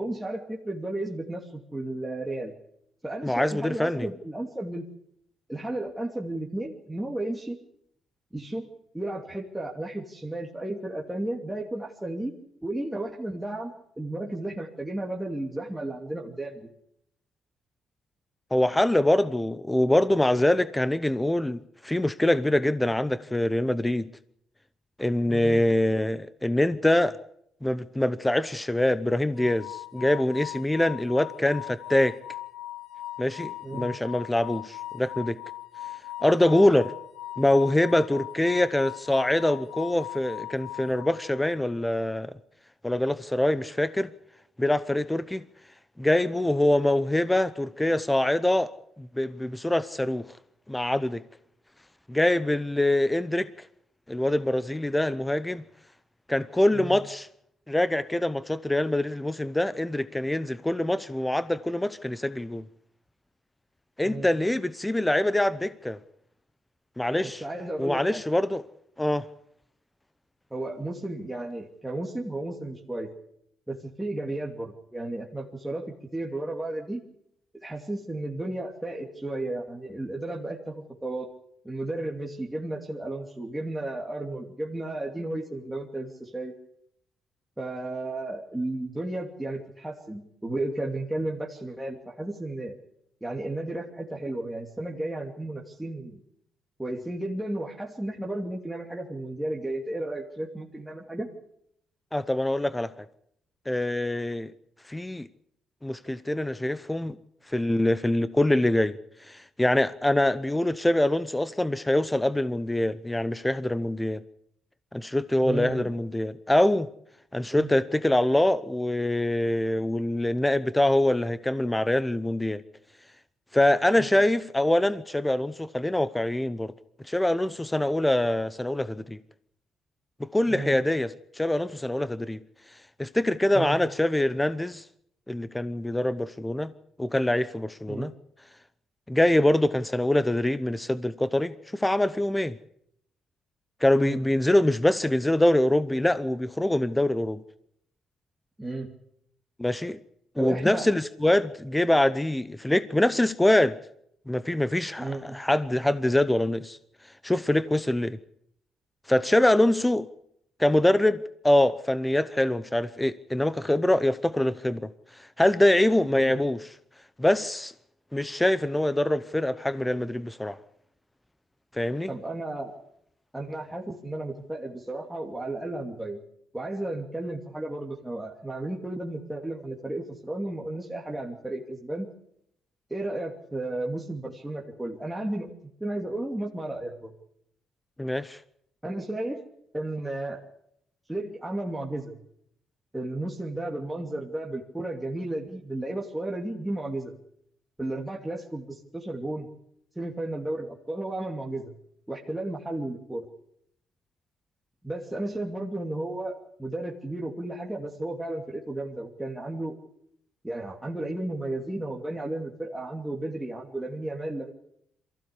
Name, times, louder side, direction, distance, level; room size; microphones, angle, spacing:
voice 1, 0.0-2.5 3.0-4.9 5.5-7.6 8.3-8.6 8.9-12.4 12.6-16.7 25.3-25.6 33.6-33.9 56.7-57.0 64.0-64.3 67.2-68.2 70.5-73.1 73.7-77.0 77.6-81.3 81.6-86.5 87.6-92.7 93.2-96.2 96.8-101.3 115.4-115.9 117.5-117.7 124.0-124.1 130.5-130.7 133.5-133.8 137.9-138.1 144.0-144.2 148.6-148.9 150.4-150.9 155.0-155.4 166.1-166.3 172.1-172.7 173.3-176.2 176.5-182.1 182.9-185.5 185.8-187.1 188.8-189.4 189.7-190.4 191.1-192.2 192.9-197.1 197.8-199.5 200.0-201.7 202.1-203.3 204.8-209.8 210.4-214.5, right 1 dB, 10° right, 2.8 m, -33 dB
voice 2, 3.2-4.1 18.5-24.1 25.0-27.2 27.6-32.2 33.2-35.4 36.2-36.9 37.4-42.3 42.8-44.1 44.6-45.4 46.0-48.7 49.0-50.3 50.7-51.2 52.1-53.5 54.1-55.6 56.3-57.3 57.7-62.6 64.0-66.0 67.0-67.4 67.8-68.6 69.0-69.2 102.1-102.9 103.7-104.5 104.9-105.3 105.8-107.2 107.5-108.9 109.2-114.2 114.9-116.9 117.3-122.6 123.5-126.7 127.0-129.2 130.2-132.4 133.0-134.8 135.3-136.7 137.0-138.1 139.1-142.6 143.8-147.4 149.6-150.0 150.4-153.8 154.3-156.8 157.2-158.2 159.1-160.1 160.6-166.8 167.2-167.7 168.1-170.6 171.7-172.1 188.0-188.4, left 1 dB, 10° left, 0.8 m, -24 dB
sound 1, 29.4-41.6, left 15 dB, 75° left, 1.6 m, -39 dB
23.5 x 15.5 x 8.4 m
cardioid pair, 90°, 0 cm